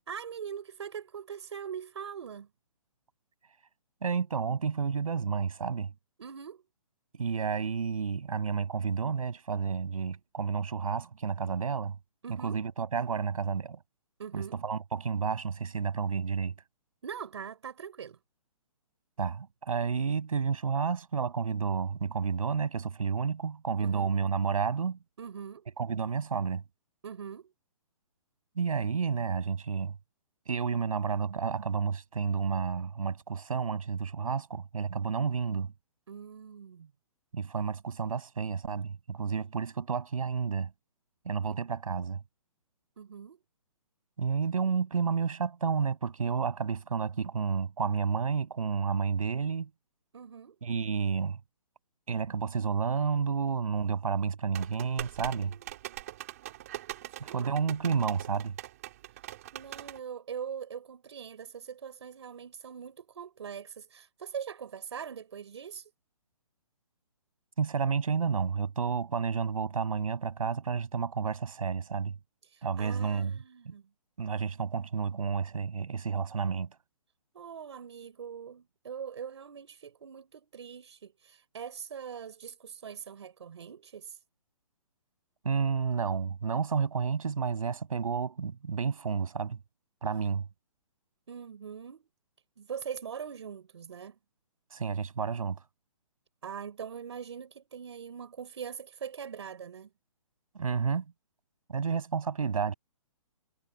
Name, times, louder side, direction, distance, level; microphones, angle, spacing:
voice 1, 0.1-2.5 6.2-6.6 12.2-12.6 14.2-14.6 17.0-18.2 23.8-24.1 25.2-25.7 27.0-27.5 36.1-36.9 39.3-39.5 41.4-41.6 43.0-43.4 50.1-50.6 55.3-55.9 57.4-57.8 59.5-65.9 72.4-73.9 77.3-84.2 91.3-92.1 92.6-94.2 96.4-99.9, right 7 dB, 50° right, 4.6 m, -42 dB
voice 2, 4.0-5.9 7.2-12.0 12.4-13.8 14.3-16.5 19.2-25.0 25.8-26.6 28.6-29.9 30.5-35.7 37.3-40.7 41.2-42.2 44.2-49.7 50.6-51.4 52.1-55.5 57.2-58.6 67.6-72.2 72.6-73.4 74.2-76.7 85.4-89.6 90.0-90.5 94.7-95.6 100.5-101.0 101.7-102.7, right 6 dB, 75° right, 6.3 m, -31 dB
sound 1, 54.5-60.0, right 14 dB, 25° right, 3.6 m, -43 dB
hypercardioid pair, 180°, 18 cm